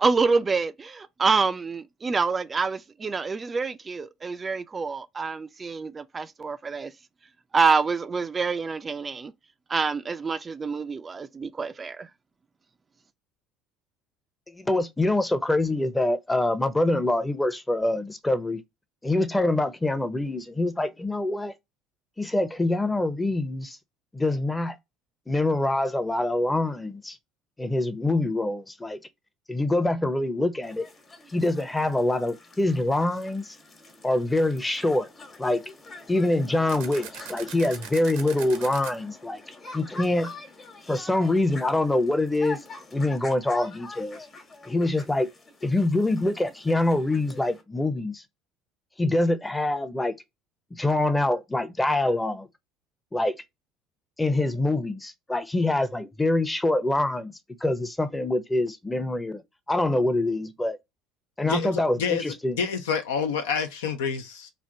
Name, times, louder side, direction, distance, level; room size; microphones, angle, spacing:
voice 1, 0.0-6.9 7.5-9.3 9.7-12.1, right 4 dB, 30° right, 0.3 m, -26 dB
voice 2, 14.6-18.6 19.0-21.5 22.2-23.8 24.1-24.8 25.3-27.1 27.6-29.0 29.5-30.9 31.3-33.5 34.0-35.1 35.4-35.6 36.1-39.4 39.7-40.3 40.9-42.6 42.9-44.2 44.7-45.3 45.6-48.2 49.0-50.1 50.7-52.5 53.1-53.3 54.2-57.3 57.6-59.4 59.7-60.8 61.4-62.6, left 2 dB, 15° left, 0.7 m, -25 dB
sound 1, 30.6-47.6, left 3 dB, 40° left, 1.2 m, -45 dB
sound 2, 36.7-38.9, right 9 dB, 75° right, 0.6 m, -40 dB
voice 3, 61.4-62.2 62.6-64.5, left 6 dB, 80° left, 0.5 m, -28 dB
3.3 x 2.5 x 2.6 m
hypercardioid pair, 65°, 0 cm